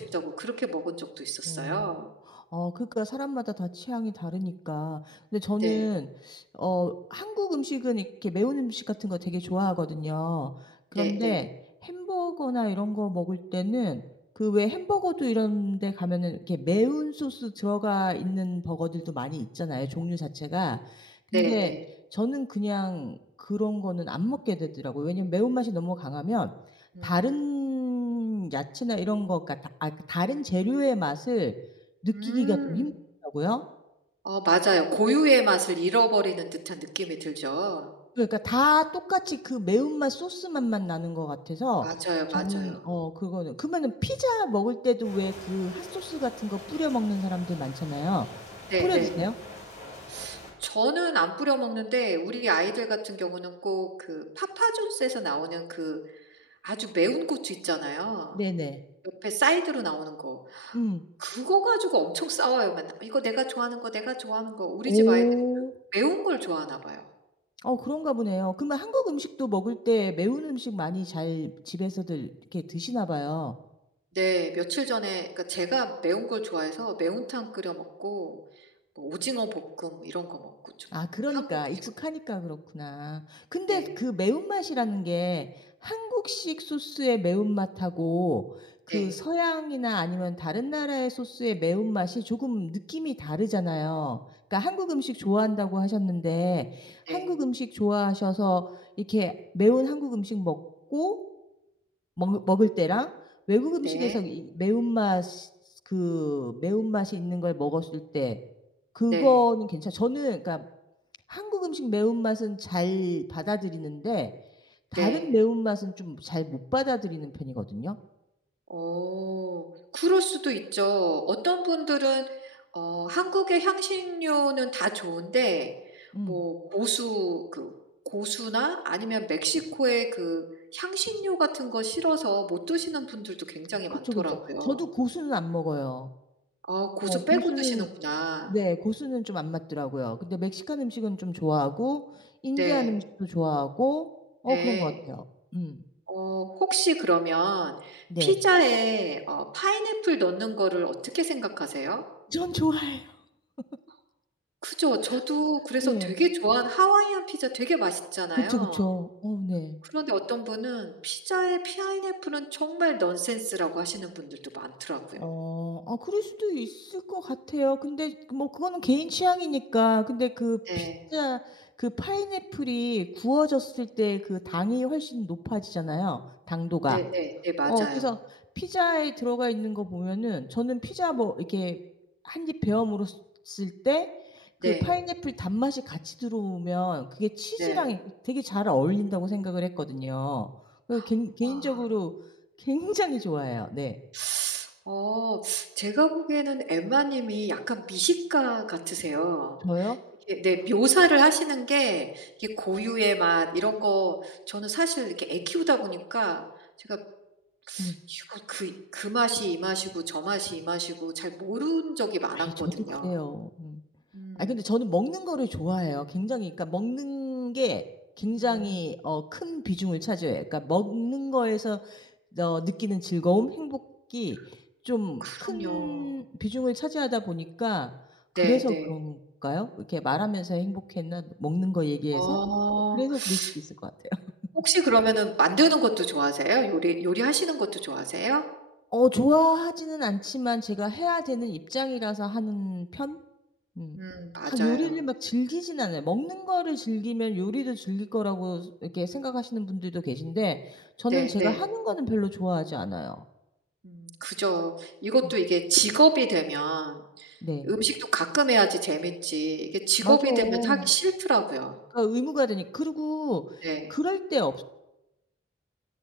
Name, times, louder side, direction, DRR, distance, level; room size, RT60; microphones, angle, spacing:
voice 1, 0.0-2.1 5.6-5.8 10.9-11.4 21.3-21.8 26.9-27.1 32.1-32.9 34.2-37.9 41.8-42.8 48.7-49.1 50.1-56.0 56.6-58.4 59.2-60.8 61.2-65.2 65.9-67.0 74.1-78.4 79.0-80.5 81.3-81.5 83.7-83.8 88.9-89.1 97.1-97.3 103.8-104.2 109.1-109.3 114.9-115.3 118.7-119.7 119.9-127.7 128.1-130.4 130.7-134.8 136.7-138.5 142.6-142.9 144.5-144.9 146.1-152.0 154.6-158.8 159.9-165.2 170.7-171.0 176.9-178.0 184.6-184.9 187.6-187.8 190.9-191.1 191.4-191.8 194.1-199.9 200.3-206.4 206.9-207.0 207.7-213.1 214.1-214.5 218.4-218.8 225.2-226.1 228.4-228.9 232.1-233.5 234.6-238.4 244.0-244.9 251.1-251.6 253.8-257.3 257.6-261.8 263.6-263.9, right 3 dB, 75° right, 1 dB, 2.6 m, -27 dB
voice 2, 1.4-2.0 2.3-11.5 11.8-14.0 14.4-21.7 22.1-26.5 27.0-31.6 32.0-32.9 33.2-33.6 38.2-41.9 42.3-48.3 48.8-49.3 58.3-58.8 60.7-61.0 64.9-65.7 67.6-73.6 80.9-85.5 85.8-94.2 94.5-100.6 100.9-101.2 102.2-103.1 103.5-105.5 105.9-108.4 108.9-110.6 111.3-114.3 114.9-118.0 126.1-126.4 134.0-136.1 137.0-137.9 138.5-142.0 142.4-144.1 144.4-145.2 145.5-145.8 148.1-148.3 152.3-153.1 155.1-155.2 155.8-156.1 158.3-159.8 165.2-176.2 176.5-177.0 177.7-178.2 178.6-181.8 182.2-183.1 183.5-184.1 184.3-188.0 188.2-190.5 190.9-192.1 192.6-194.0 199.6-200.0 207.8-208.0 212.3-213.8 214.4-217.8 218.2-222.1 222.3-223.8 224.1-224.6 224.8-227.9 228.3-232.4 232.9-233.9 238.9-243.2 243.8-244.0 244.4-253.2 255.2-255.3 257.4-257.7 260.0-260.9 261.9-264.6, left 1 dB, 25° left, 11 dB, 1.0 m, -28 dB
sound 1, 45.0-50.5, left 1 dB, 40° left, 6.7 m, -43 dB
27.5 x 12.5 x 9.2 m, 0.93 s
head